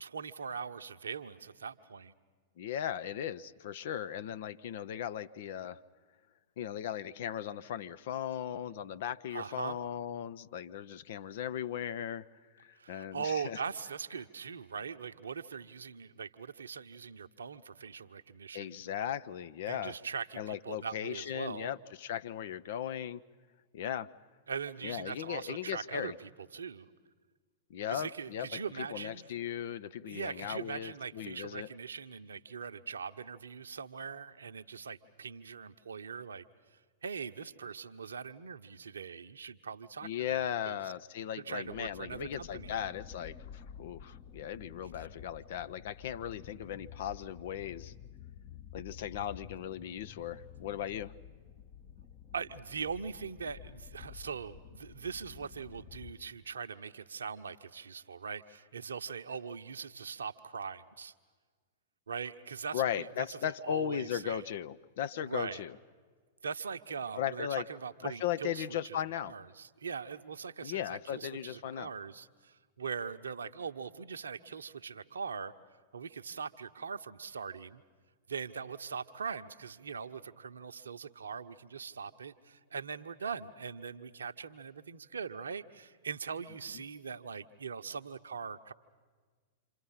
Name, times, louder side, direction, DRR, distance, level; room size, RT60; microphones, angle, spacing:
voice 1, 0.0-2.1 9.3-9.8 12.8-18.8 19.7-21.7 24.5-26.9 27.9-29.3 30.0-36.4 37.0-40.8 41.5-42.8 52.3-61.1 62.1-63.4 63.6-64.4 65.2-65.6 66.4-69.0 69.3-75.5 75.9-77.8 78.3-88.7, right 6 dB, 75° right, 10 dB, 0.8 m, -41 dB
voice 2, 2.6-5.8 6.6-12.2 12.6-13.6 18.5-20.0 20.3-23.2 23.7-24.1 24.8-26.1 27.7-31.7 40.0-47.9 48.7-51.1 62.7-65.8 67.2-67.6 68.0-69.4 70.6-71.9, left 10 dB, 55° left, 13 dB, 0.7 m, -37 dB
sound 1, 41.6-56.1, left 8 dB, 40° left, 1.3 m, -51 dB
28.5 x 26.0 x 5.8 m, 1.5 s
figure-of-eight pair, 100°, 0 cm